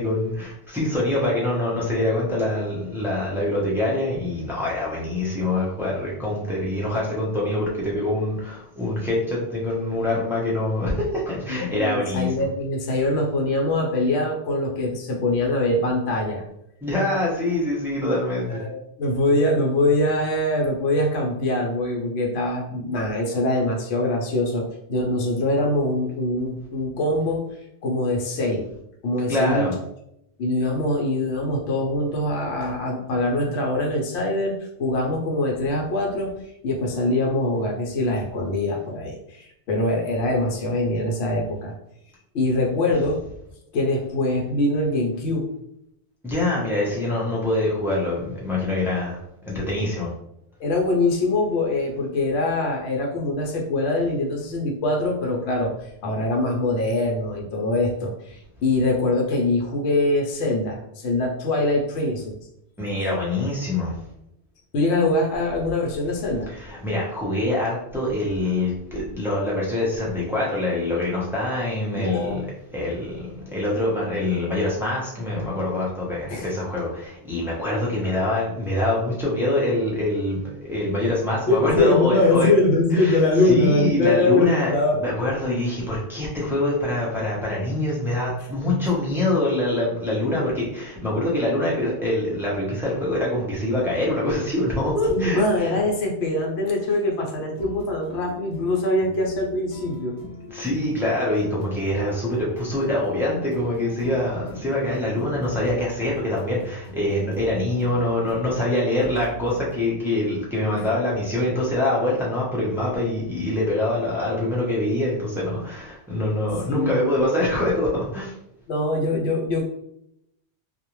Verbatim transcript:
con, sin sonido para que no, no, no se diera cuenta la, la, la bibliotecaria. Y no, era buenísimo jugar Counter y enojarse con tu amigo porque te pegó un, un headshot con un arma que no. Era En buenísimo. Cyber, en Cyber nos poníamos a pelear con los que se ponían a ver pantalla. Ya, sí, sí, sí, totalmente. No podía, no podía, no podías campear, porque, porque estaba, nada, eso era demasiado gracioso. Yo- nosotros éramos un, un- un combo como de seis, como de seis Claro. muchachos. Y nos íbamos, y nos íbamos todos juntos a, a- a pagar nuestra hora en el Cyber, jugamos como de tres a cuatro y después salíamos a jugar que si las escondidas por ahí. Pero era, era demasiado genial esa época. Y recuerdo que después vino el GameCube. Ya, mira, decir que no, no pude jugarlo. Me imagino que era entretenidísimo. Era buenísimo po- eh, porque era, era como una secuela del Nintendo sesenta y cuatro, pero claro, ahora era más moderno y todo esto. Y recuerdo que allí jugué Zelda, Zelda Twilight Princess. Mira, buenísimo. ¿Tú llegas a jugar a- alguna versión de Zelda? Mira, jugué harto el, lo- la versión de sesenta y cuatro, la- el Ocarina of Time, el, No. el, el otro, el Majora's Mask, me, me acuerdo harto de, de ese juego. Y me acuerdo que me daba, me daba mucho miedo el, el, el Majora's Mask, me Sí, acuerdo, o el, no, o el- cierto, cierto, la luna, la sí, luna la era lo que me luna, me daba. acuerdo y dije, ¿por qué este juego es para, para, para niños? Me da mucho miedo la, la, la luna, porque me acuerdo que la luna, el- la premisa del juego era como que se iba a caer, una cosa así, ¿o no? Sí, mano, era desesperante el hecho de que pasara el tiempo tan rápido y tú no sabías qué hacer al principio. Sí, claro, y como que era súper pues, súper agobiante, como que se iba, se iba a caer la luna, no sabía qué hacer, porque también eh, no- era niño, no, no, no sabía leer las cosas que, que, que me mandaba la misión, entonces daba vueltas nomás por el mapa y, y le pegaba a la- al primero que veía, entonces no, no, no, nunca me Sí. pude pasar el juego. No, yo, yo, yo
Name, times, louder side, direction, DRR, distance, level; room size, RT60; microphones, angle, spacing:
voice 1, 0.0-12.5 16.8-18.6 29.3-29.8 46.2-50.1 62.8-64.0 66.5-72.5 72.7-82.5 83.0-83.2 83.4-95.7 100.5-118.3, left 1 dB, 5° right, -6 dB, 0.5 m, -24 dB
voice 2, 11.5-16.4 18.5-27.4 27.8-28.6 29.0-29.7 30.4-36.3 36.6-41.7 42.3-43.2 43.7-45.5 50.6-62.3 64.7-66.5 71.9-72.4 76.3-76.5 81.5-85.0 95.1-100.1 116.7-117.3 118.7-119.6, left 2 dB, 65° left, 0 dB, 0.8 m, -23 dB
sound 1, 97.3-109.8, left 2 dB, 50° left, 0.4 m, -42 dB
2.4 x 2.1 x 2.9 m, 0.77 s
omnidirectional pair, 1.2 m